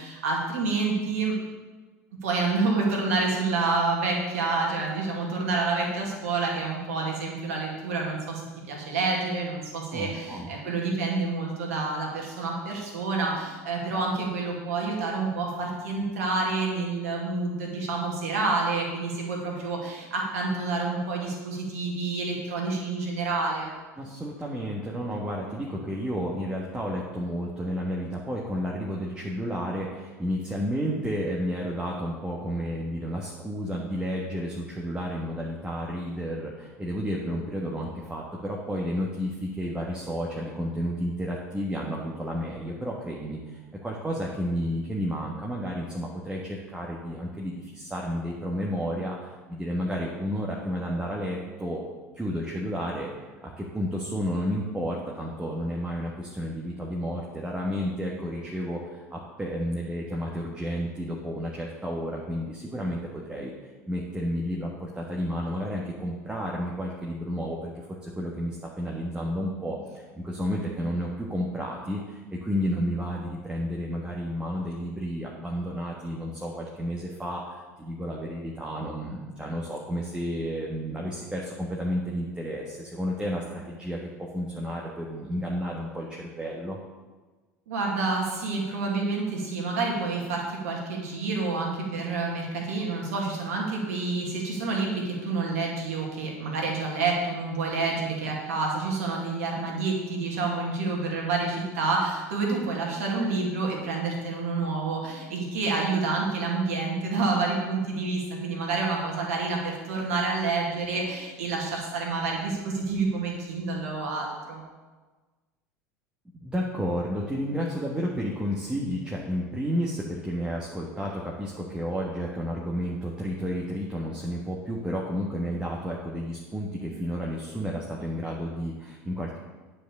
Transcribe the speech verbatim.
Altrimenti poi andavo puoi tornare sulla vecchia cioè diciamo tornare alla vecchia scuola che è un po' ad esempio la lettura, non so se ti piace leggere, non so se, Mh-mh. ehm, quello dipende molto da da persona a persona, ehm, però anche quello può aiutare un po' a farti entrare nel mood diciamo serale, quindi se vuoi proprio accantonare un po' i dispositivi elettronici in generale. Assolutamente. No, no, guarda, ti dico che io in realtà ho letto molto nella mia vita, poi con l'arrivo del cellulare inizialmente, ehm, mi ero dato un po', come dire, la scusa di leggere sul cellulare in modalità reader e devo dire per un periodo l'ho anche fatto, però poi le notifiche, i vari social, i contenuti interattivi hanno avuto la meglio, però credimi, è qualcosa che mi che mi manca. Magari, insomma, potrei cercare di anche lì di fissarmi dei promemoria, di dire magari un' ora prima d'andare a letto chiudo il cellulare, a che punto sono non importa, tanto non è mai una questione di vita o di morte. Raramente, ecco, ricevo appe delle chiamate urgenti dopo una certa ora, quindi sicuramente potrei mettermi il libro a portata di mano, magari anche comprarmi qualche libro nuovo, perché forse quello che mi sta penalizzando un po' in questo momento è che non ne ho più comprati e quindi non mi va di riprendere magari in mano dei libri abbandonati, non so, qualche mese fa, ti dico la verità, non cioè non lo so, come se, mhmm, avessi perso completamente l'interesse. Secondo te è una strategia che può funzionare per ingannare un po' il cervello? Guarda, sì, probabilmente sì, magari puoi farti qualche giro anche per mercatini, non so, ci sono anche quei se ci sono libri che tu non leggi o che magari hai già letto, non vuoi leggere, che hai a casa, ci sono degli armadietti, diciamo, in giro per varie città, dove tu puoi lasciare un libro e prendertene uno nuovo, il che aiuta anche l'ambiente da vari punti di vista, quindi magari è una cosa carina per tornare a leggere e lasciar stare magari dispositivi come Kindle o altro. D'accordo, ti ringrazio davvero per i consigli, cioè in primis perché mi hai ascoltato, capisco che oggi ecco, è un argomento trito e ritrito, non se ne può più, però comunque mi hai dato ecco, degli spunti che finora nessuno era stato in grado di in qualche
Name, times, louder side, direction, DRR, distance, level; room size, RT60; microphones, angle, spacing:
voice 1, 0.0-1.4 2.2-8.4 8.7-23.7 87.7-114.6, right 3 dB, 65° right, -1 dB, 2.4 m, -28 dB
voice 2, 9.9-10.5 24.0-51.8 52.1-53.1 53.4-63.5 63.9-67.7 68.0-86.8 116.4-129.4, equal, 10° right, -3 dB, 1.5 m, -31 dB
10.0 x 5.2 x 6.7 m, 1.3 s
figure-of-eight pair, 70°, 9 cm